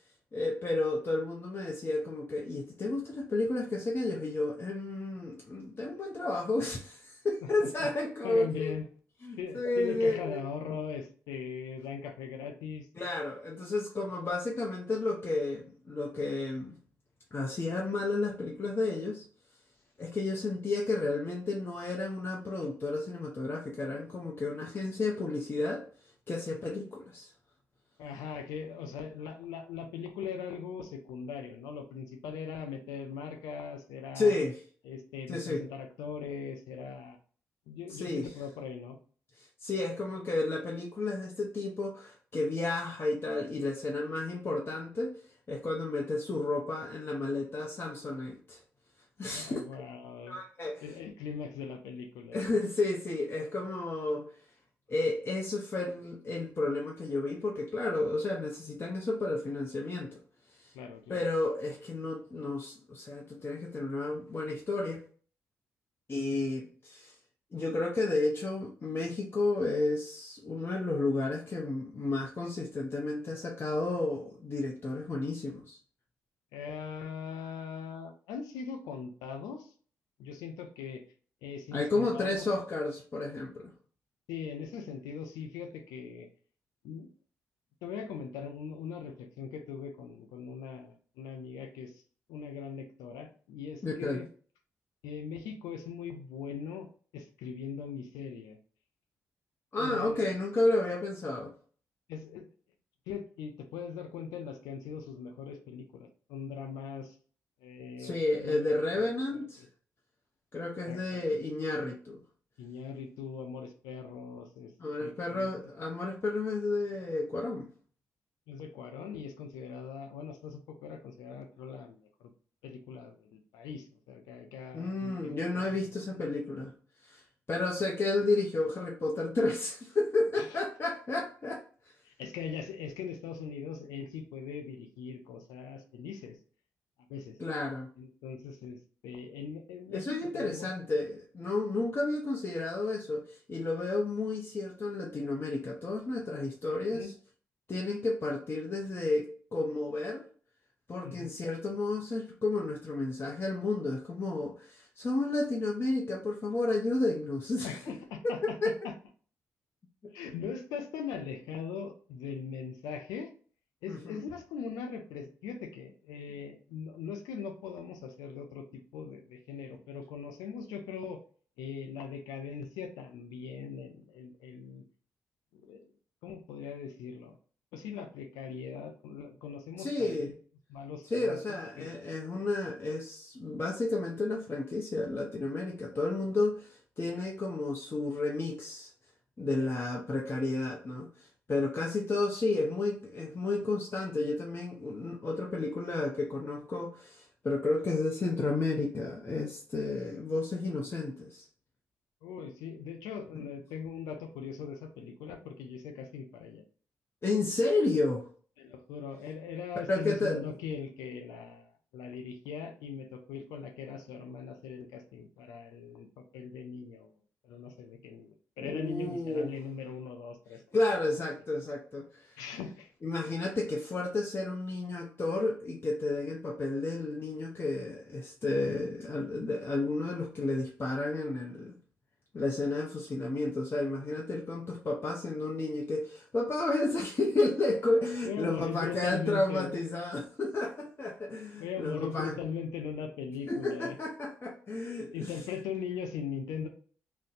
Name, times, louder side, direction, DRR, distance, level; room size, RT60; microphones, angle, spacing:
voice 1, 0.3-8.7 9.2-10.4 13.0-16.8 17.3-19.2 20.0-25.8 26.3-27.3 34.1-34.6 35.3-35.6 37.9-38.3 39.4-45.2 45.5-48.6 49.2-49.6 50.3-50.8 52.3-54.3 54.9-60.2 60.5-60.7 61.1-65.0 66.1-67.2 67.5-75.8 81.7-83.7 93.8-94.2 99.7-101.5 108.0-109.6 110.5-112.2 114.8-117.7 124.7-126.7 127.0-127.2 127.5-131.6 131.9-132.0 137.4-137.9 139.9-147.1 147.7-150.3 150.9-157.7 158.6-158.7 160.0-160.1 163.9-164.2 179.8-180.3 181.1-188.9 189.4-201.5 203.3-203.4 207.2-208.3 209.9-210.4 218.6-219.5 220.7-222.4 223.0-231.8 232.3-242.3 243.5-245.3, left 2 dB, 40° left, -1 dB, 0.6 m, -32 dB
voice 2, 7.4-7.9 8.2-8.9 9.4-12.9 28.0-34.3 34.8-37.2 37.7-39.0 49.3-50.4 50.8-52.5 60.7-61.2 76.5-79.7 80.2-81.0 81.4-82.4 84.3-86.3 86.8-87.1 87.8-92.0 92.3-94.3 95.0-96.9 97.1-98.6 99.8-100.4 102.1-102.5 103.1-107.2 107.6-109.7 110.9-111.2 112.6-114.7 115.0-115.7 118.5-122.3 122.6-125.8 126.1-126.2 130.4-130.6 132.0-136.4 137.1-137.4 138.0-138.8 139.0-140.7 146.7-147.1 151.0-151.3 157.6-158.9 160.1-163.3 163.8-171.2 171.6-174.8 175.5-175.9 176.2-177.3 177.7-180.3 180.7-181.9 189.6-189.7 202.2-206.6 208.6-217.1 217.4-220.6 222.4-222.9 238.2-239.8 241.6-244.0 245.1-246.7, left 6 dB, 85° left, 6 dB, 0.5 m, -40 dB
2.6 x 2.1 x 3.8 m, 0.44 s
supercardioid pair, 50°, 6 cm